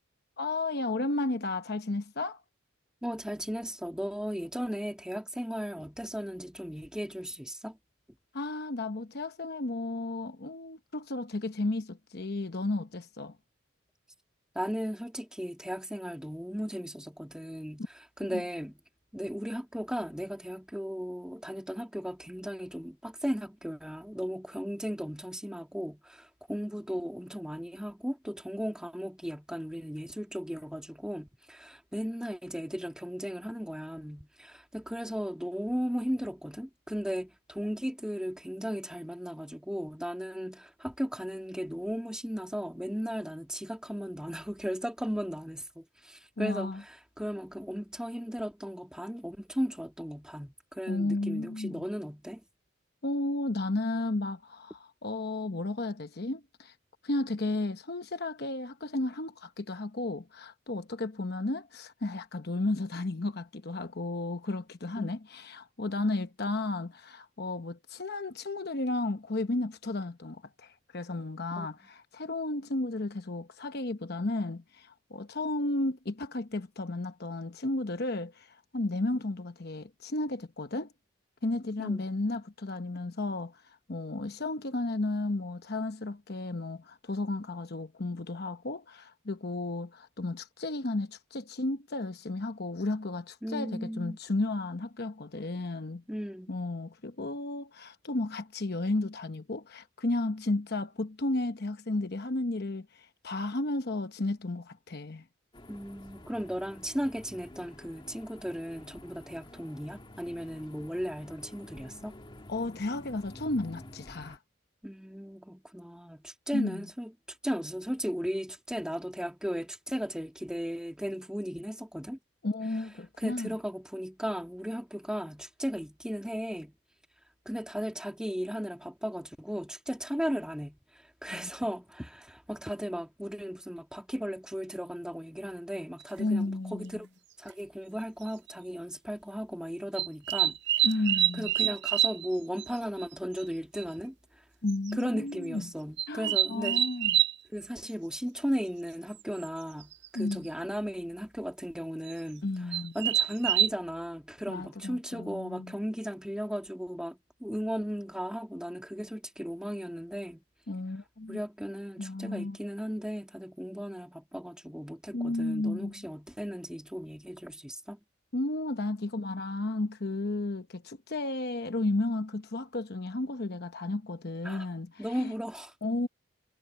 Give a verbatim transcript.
어, 야, 오랜만이다. 잘 지냈어? 어, 잘 지냈어. 너 예전에 대학 생활 어땠었는지 좀 얘기해 줄 수 있어? 아, 나 뭐 대학생활 뭐, 음, 그럭저럭 되게 재미있었지. 너는 어땠어? 나는 솔직히 대학 생활 너무 재밌었었거든. 음. 근데 내, 우리 학교가, 내가 대학교 다녔던 학교가 굉장히 좀 빡센 학교야. 너무 경쟁도 엄청 심하고, 공부도 엄청 많이 하고, 또 전공 과목이 약간 우리는 예술 쪽이어가지고, 맨날 이제 애들이랑 경쟁을 하는 거야. 근데 그래서 너무 힘들었거든? 근데 동기들을 굉장히 잘 만나가지고 나는 학교 가는 게 너무 신나서 맨날 나는 지각 한 번도 안 하고 결석 한 번도 안 했어. 그래서 와, 그만큼 엄청 힘들었던 거 반, 엄청 좋았던 거 반. 그런 느낌인데 혹시 음, 너는 어때? 어, 나는 막, 어, 뭐라고 해야 되지? 그냥 되게 성실하게 학교 생활 한 것 같기도 하고, 또 어떻게 보면은 약간 놀면서 다닌 것 같기도 하고, 그렇기도 하네. 어, 나는 일단, 어, 뭐, 친한 친구들이랑 거의 맨날 붙어 다녔던 것 같아. 그래서 어, 뭔가 새로운 친구들을 계속 사귀기보다는, 어, 처음 입학할 때부터 만났던 친구들을 한 네 명 정도가 되게 친하게 됐거든? 걔네들이랑 음, 맨날 붙어 다니면서, 뭐, 시험 기간에는 뭐, 자연스럽게 뭐, 도서관 가가지고 공부도 하고, 그리고 또 뭐, 축제 기간에 축제 진짜 열심히 하고, 우리 학교가 축제에 되게 좀 음, 중요한 학교였거든. 음, 어, 그리고 또 뭐 같이 여행도 다니고, 그냥 진짜 보통의 대학생들이 하는 일을 다 하면서 지냈던 것 같아. 음. 그럼 너랑 친하게 지냈던 그 친구들은 전부 다 대학 동기야? 아니면은 뭐 원래 알던 친구들이었어? 어, 대학에 가서 처음 만났지, 다. 음, 그렇구나. 축제는, 음. 솔, 축제는 없어서, 솔직히 우리 축제, 나도 대학교에 축제가 제일 기대되는 부분이긴 했었거든? 어, 근데 그렇구나. 들어가고 보니까 우리 학교가 축제가 있기는 해. 근데 다들 자기 일하느라 바빠가지고 축제 참여를 안 해. 그래서 막 다들 막 우리는 무슨 막 바퀴벌레 굴 들어간다고 얘기를 하는데 막 다들 그냥 막 거기 음, 들어 자기 공부할 거 하고 자기 연습할 거 하고 막 이러다 보니까 그래서 음, 그냥 가서 뭐 원판 하나만 던져도 일 등 하는 그런 음. 느낌이었어. 그래서 근데 어, 그 사실 뭐 신촌에 있는 학교나 그 음, 저기 안암에 있는 학교 같은 경우는 음, 완전 장난 아니잖아. 그런 막 맞아, 맞아. 춤추고 막 경기장 빌려가지고 막 응원가 하고 나는 그게 솔직히 로망이었는데 음, 우리 학교는 축제가 그렇구나. 있기는 한데 다들 공부하느라 바빠가지고 못했거든. 너는 음. 혹시 어땠는지 좀 얘기해 줄 수 있어? 어, 난 이거 말한 그, 이렇게 축제로 유명한 그 두 학교 중에 한 곳을 내가 다녔거든. 너무 부러워. 어,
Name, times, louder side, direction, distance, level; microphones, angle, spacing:
voice 1, 0.4-2.4 8.3-13.3 18.3-18.4 46.4-46.8 50.9-51.9 53.0-56.7 57.0-80.9 81.4-96.0 96.5-105.2 112.5-114.4 116.5-116.8 122.4-123.5 131.3-131.5 136.2-136.9 140.8-141.5 144.6-145.7 146.1-147.2 150.1-150.5 152.4-152.9 154.5-155.7 160.7-161.4 162.0-162.6 165.1-165.9 168.3-175.3 175.8-176.1, left 2 dB, 50° left, 1.0 m, -33 dB
voice 2, 3.0-7.8 14.5-17.8 18.2-18.8 19.1-52.4 65.0-65.1 71.5-71.7 81.8-82.1 93.4-94.2 96.1-96.5 105.7-112.1 114.8-117.1 117.4-122.2 123.2-126.7 127.5-137.1 137.4-140.6 141.3-144.4 144.9-146.8 147.5-152.5 152.9-160.4 161.3-168.0 174.4-174.7 175.0-175.7, equal, 5° right, 2.7 m, -36 dB
Versailles - Ambiance, 105.5-114.4, left 1 dB, 25° left, 2.0 m, -50 dB
sound 1, 136.0-136.1 137.5-137.6 138.3-138.5 140.0-142.3 142.6-142.7 143.0-143.1 143.4-143.5 143.8-143.9 144.7-144.9 146.0-147.3 149.4-149.5 149.8-150.2 152.1-152.2 152.7-153.7, right 11 dB, 60° right, 0.6 m, -26 dB
head